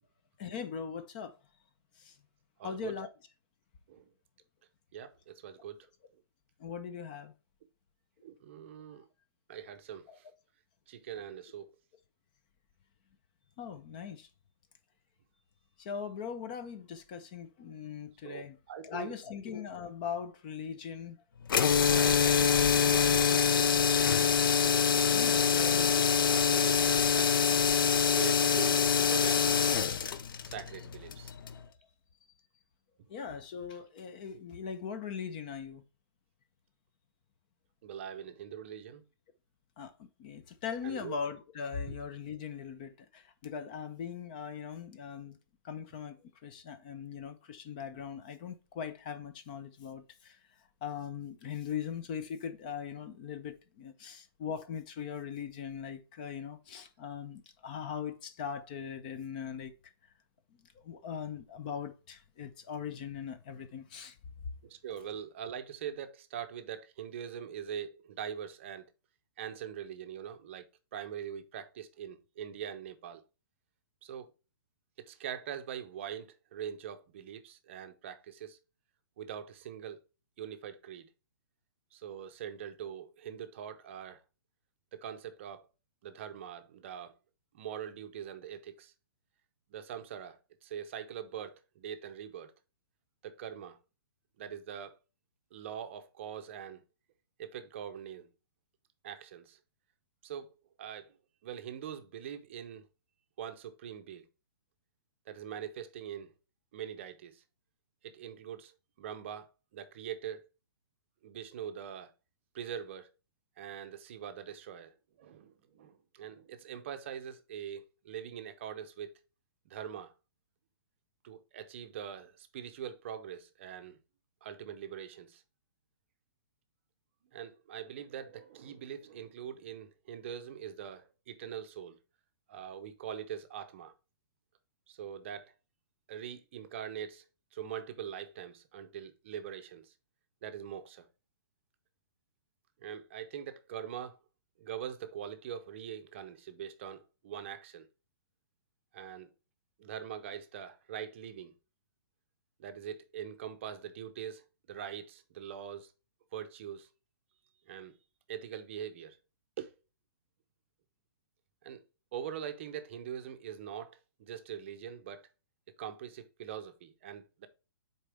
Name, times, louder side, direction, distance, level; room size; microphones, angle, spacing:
voice 1, 0.4-1.3 2.0-2.1 2.6-3.1 6.6-7.3 10.1-10.2 13.6-14.3 15.8-21.2 25.1-25.9 31.5-31.7 33.1-35.8 39.8-45.4 45.6-50.4 50.8-59.7 60.8-64.2, left 7 dB, 20° left, 0.5 m, -40 dB
voice 2, 2.6-3.0 3.9-4.1 4.9-5.8 8.2-9.1 9.5-10.2 10.9-11.7 18.2-19.1 21.7-24.0 24.6-27.6 27.9-29.9 30.4-31.3 37.8-39.0 40.8-41.1 41.9-42.0 64.6-68.9 69.4-73.2 74.0-74.3 75.0-78.6 79.2-80.0 80.4-81.1 81.9-84.2 84.9-85.7 86.0-87.1 87.5-88.9 89.7-92.5 93.2-93.8 94.4-95.0 95.5-96.8 97.4-98.3 99.0-99.6 100.2-100.5 100.8-101.2 101.4-102.9 103.4-104.3 105.3-106.3 106.7-107.4 108.0-108.7 109.0-110.5 111.2-112.1 112.5-113.1 113.6-119.1 119.7-120.1 121.2-124.0 124.4-125.4 127.3-132.0 132.5-133.9 134.9-135.5 136.1-137.2 137.5-139.9 140.4-141.1 142.8-144.2 144.6-147.9 148.9-149.3 149.8-151.5 152.6-155.9 156.3-156.9 157.7-158.0 158.3-159.2 159.6-159.7 161.6-161.8 162.1-165.3 165.8-167.5, right 9 dB, 30° right, 0.6 m, -43 dB
sound 1, 21.5-31.6, left 7 dB, 65° left, 0.6 m, -25 dB
6.5 x 4.3 x 3.4 m
hypercardioid pair, 175°, 13 cm